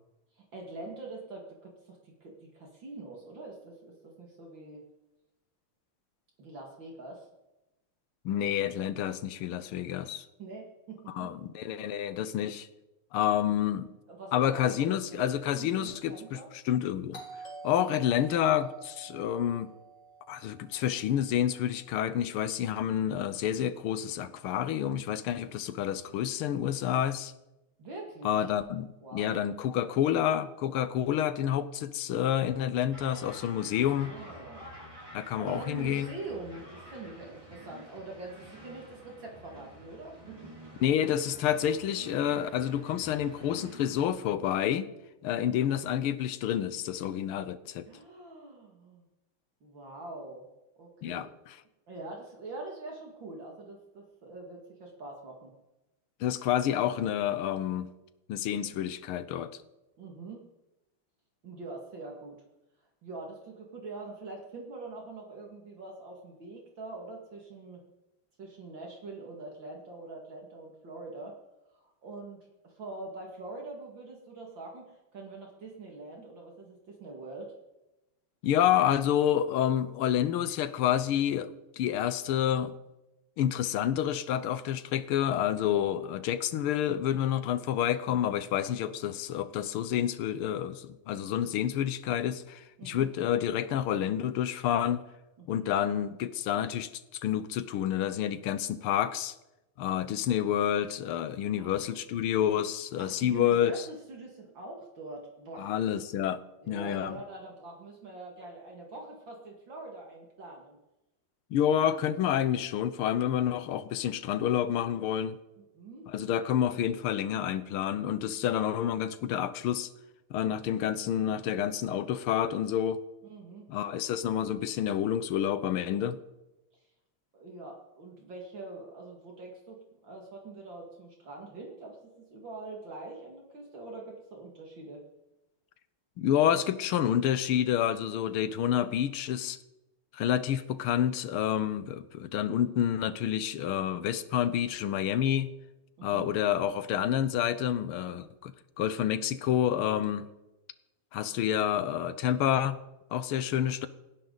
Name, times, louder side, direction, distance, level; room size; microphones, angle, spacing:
voice 1, 0.3-4.8 6.4-7.3 10.4-11.3 14.1-16.5 27.8-28.5 29.0-29.4 33.3-33.4 33.9-34.7 35.4-40.5 45.3-45.6 47.9-49.0 49.6-50.5 50.8-51.3 51.9-55.5 60.0-60.4 61.4-62.4 63.0-67.8 68.4-71.4 71.7-77.5 92.8-93.1 95.4-95.6 101.5-101.8 103.0-105.7 106.6-110.8 115.6-116.1 123.2-123.7 127.3-132.0 132.3-135.0 146.0-146.3, right 3 dB, 60° right, 2.9 m, -44 dB
voice 2, 8.3-10.3 11.1-12.7 13.1-13.9 14.3-16.4 16.7-17.2 17.6-19.7 20.3-27.3 28.2-34.1 35.1-36.1 40.8-44.9 45.2-47.9 51.0-51.3 56.2-57.9 58.3-59.6 78.4-82.7 83.4-95.0 95.5-99.4 99.8-103.7 105.6-106.4 106.7-107.2 111.5-115.4 116.1-119.9 120.3-123.0 123.7-126.2 136.2-139.6 140.1-145.5 146.0-150.3 151.1-152.8 153.1-153.9, left 10 dB, 85° left, 1.7 m, -29 dB
Doorbell, 17.1-21.7, right 4 dB, 50° left, 4.2 m, -47 dB
sound 1, 32.9-44.0, equal, 15° right, 4.4 m, -49 dB
27.5 x 11.5 x 4.0 m
omnidirectional pair, 2.4 m